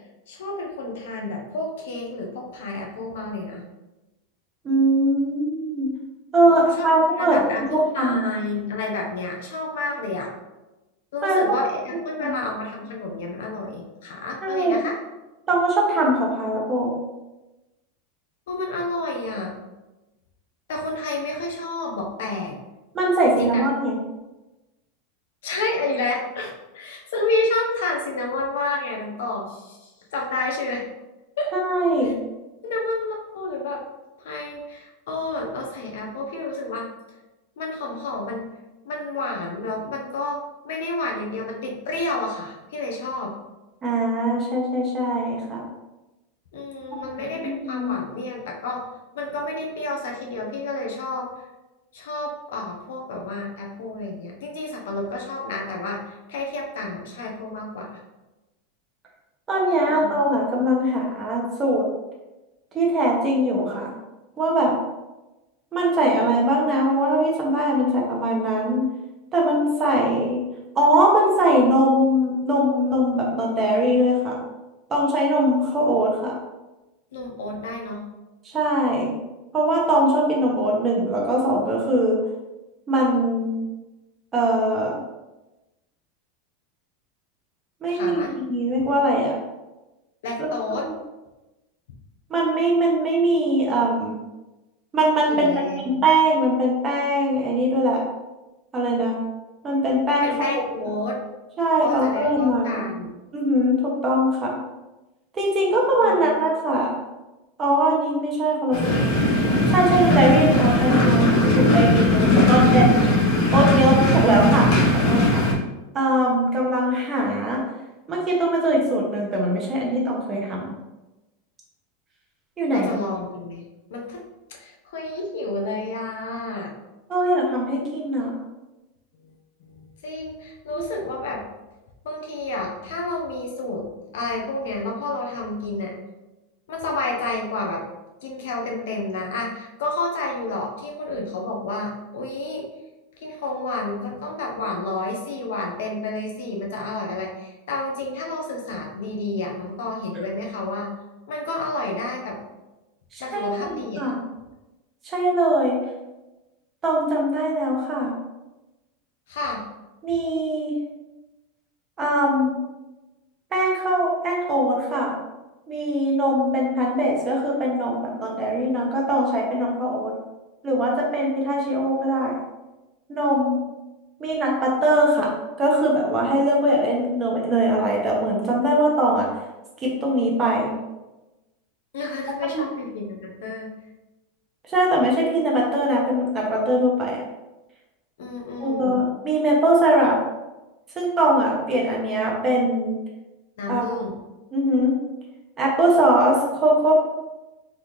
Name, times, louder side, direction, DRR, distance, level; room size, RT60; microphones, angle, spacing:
voice 1, 0.3-3.6 6.5-6.9 7.2-10.3 11.1-15.0 18.5-19.5 20.7-22.6 23.2-23.6 25.4-30.8 31.4-31.5 32.0-32.1 32.6-33.8 34.2-36.9 37.6-38.5 38.8-40.4 40.6-43.4 46.5-48.8 49.1-51.3 51.9-58.0 59.8-60.1 77.1-78.1 87.9-88.3 90.2-90.9 95.3-96.0 100.2-101.2 101.8-103.2 106.0-106.3 122.7-123.6 123.9-124.2 124.5-126.7 129.1-129.3 129.6-131.4 132.0-133.9 134.1-135.9 136.7-137.8 138.2-142.7 143.2-150.9 151.3-152.4 153.2-154.1 159.3-159.6 181.9-183.7 188.2-189.0 193.6-194.1, left 2 dB, 90° left, 1 dB, 0.9 m, -30 dB
voice 2, 4.6-5.9 6.3-7.4 7.7-8.2 11.2-11.5 12.2-12.3 14.4-14.8 15.5-17.0 22.9-24.0 31.5-32.2 43.8-45.7 46.9-47.0 47.4-47.9 59.5-61.9 62.7-63.9 64.4-64.8 65.7-68.9 69.3-70.4 70.7-74.4 74.9-76.3 78.5-79.2 79.5-82.2 82.9-83.6 84.3-84.9 87.8-89.4 90.8-90.9 92.3-94.2 94.9-95.5 96.0-98.0 98.7-99.2 99.6-100.3 101.6-102.9 103.3-104.6 105.3-107.0 107.6-109.2 109.7-113.0 113.5-115.4 115.9-117.6 118.1-120.7 122.6-122.9 127.1-128.3 130.7-130.9 150.1-150.2 153.1-153.6 154.0-154.2 155.0-155.8 156.8-158.1 160.0-160.8 162.0-162.6 163.5-165.2 165.7-170.1 170.6-172.4 173.1-173.6 174.2-175.3 175.6-179.3 179.8-180.7 182.5-182.6 184.7-187.2 188.6-190.2 191.0-193.0 193.7-193.8 194.5-194.9 195.6-197.0, right 1 dB, 20° right, -2 dB, 0.9 m, -21 dB
sound 1, 108.7-115.5, left 1 dB, 45° left, 1.1 m, -18 dB
4.0 x 3.7 x 3.1 m, 1.1 s
supercardioid pair, 170°, 0 cm